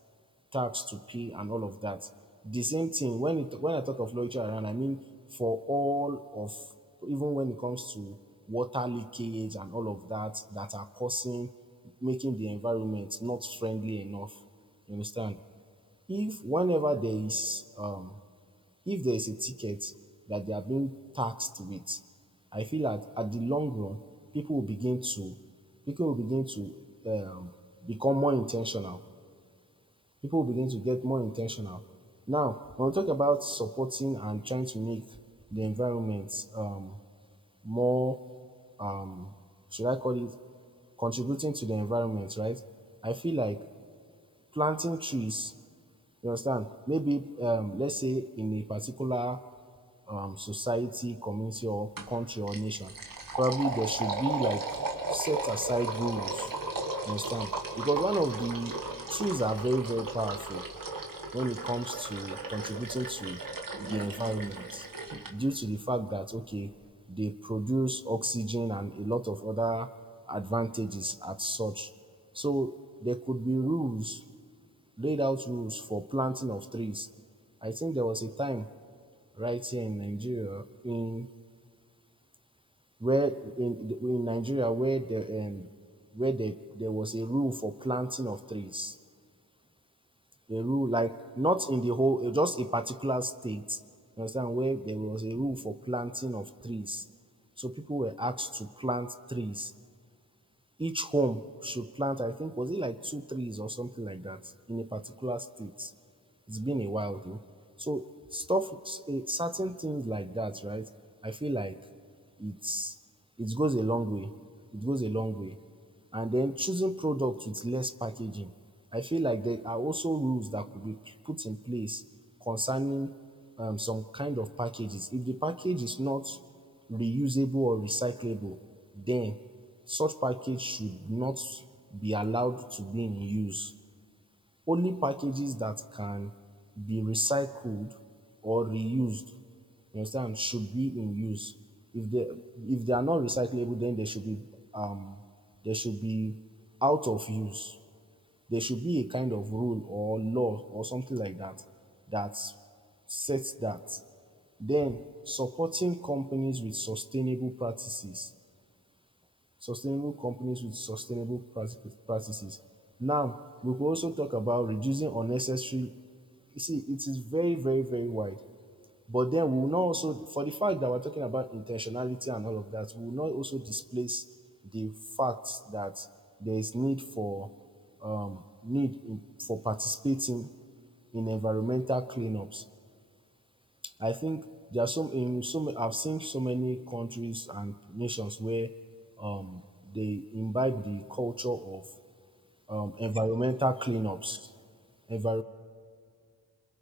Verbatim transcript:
tax to pay and all of that. The same thing when it when I talk of loyalty around, I mean for all of even when it comes to water leakage and all of that that are causing making the environment not friendly enough. You understand? If whenever there is um if there is a ticket that they are being taxed with, I feel that at the long run, people will begin to people will begin to um, become more intentional. People will begin to get more intentional. Now, when we talk about supporting and trying to make the environment um, more, um, should I call it, contributing to the environment, right? I feel like planting trees, you understand? Maybe, um, let's say, in a particular um, society, community, or country or nation, probably there should be like set aside rules. You understand? Because one of the trees are very, very powerful when it comes to contributing to the environment due to the fact that okay they produce oxygen and a lot of other advantages as such. So there could be rules, laid out rules for planting of trees. I think there was a time right here in Nigeria in where in in Nigeria where there um, where there, there was a rule for planting of trees. A rule like not in the whole, uh, just a particular state. You understand where there was a rule for planting of trees. So people were asked to plant trees. Each home should plant, I think, was it like two trees or something like that in a particular state. It's been a while though. So stuff, eh, certain things like that, right? I feel like it's it goes a long way. It goes a long way. And then choosing products with less packaging. I feel like there are also rules that could be put in place concerning um, some kind of packages. If the package is not reusable or recyclable, then such package should not be allowed to be in use. Only packages that can be recycled or reused, you understand, should be in use. If they if they are not recyclable, then they should be um they should be out of use. There should be a kind of rule or law or something like that that sets that. Then supporting companies with sustainable practices. Sustainable companies with sustainable prac- practices. Now, we could also talk about reducing unnecessary. You see, it is very, very, very wide. But then we will not also, for the fact that we're talking about intentionality and all of that, we will not also displace the fact that there is need for um, need in, for participating in environmental cleanups. I think there are some in so ma- I've seen so many countries and nations where um, they imbibe the culture of um, environmental cleanups. Envir-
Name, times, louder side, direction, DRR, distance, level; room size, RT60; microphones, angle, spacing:
voice 1, 0.5-2.1 2.4-5.0 5.3-6.7 7.0-8.2 8.5-11.5 12.0-14.4 14.9-15.4 16.1-18.1 18.9-19.9 20.3-22.0 22.5-24.0 24.3-25.4 25.9-26.8 27.0-27.5 27.8-29.0 30.2-31.8 32.3-35.1 35.5-37.0 37.6-38.2 38.8-39.3 39.7-40.4 41.0-42.6 43.0-43.6 44.5-45.5 46.2-49.4 50.1-52.9 53.4-54.7 55.1-56.5 57.1-58.8 59.1-60.6 61.3-63.4 63.8-64.9 65.3-66.7 67.1-69.9 70.3-71.9 72.3-74.2 75.0-77.1 77.6-78.7 79.4-81.3 83.0-85.7 86.1-89.0 90.5-93.8 94.2-97.1 97.6-99.7 100.8-104.4 104.7-105.9 106.5-107.4 107.8-110.9 111.2-111.8 112.4-113.0 113.4-114.3 114.7-115.6 116.1-118.5 118.9-122.0 122.4-123.1 123.6-126.4 126.9-128.6 128.9-129.4 129.9-131.6 131.9-133.7 134.7-136.3 136.8-138.0 138.4-139.2 139.9-141.5 141.9-144.5 144.7-145.2 145.6-146.4 146.8-147.8 148.5-151.6 152.1-152.5 153.1-154.0 154.6-158.3 159.6-161.8 162.1-162.6 163.0-166.0 166.5-168.4 169.1-174.2 174.7-176.1 176.4-177.5 178.0-180.5 181.1-182.6 183.8-188.7 189.2-191.8 192.7-194.5 195.1-195.4, right 1 dB, 15° right, 10 dB, 0.7 m, -31 dB
sound 1, 52.0-52.2 52.5-65.3, right 3 dB, 55° right, 2.0 m, -36 dB
29.5 x 26.5 x 3.4 m, 2.2 s
cardioid pair, 40°, 40 cm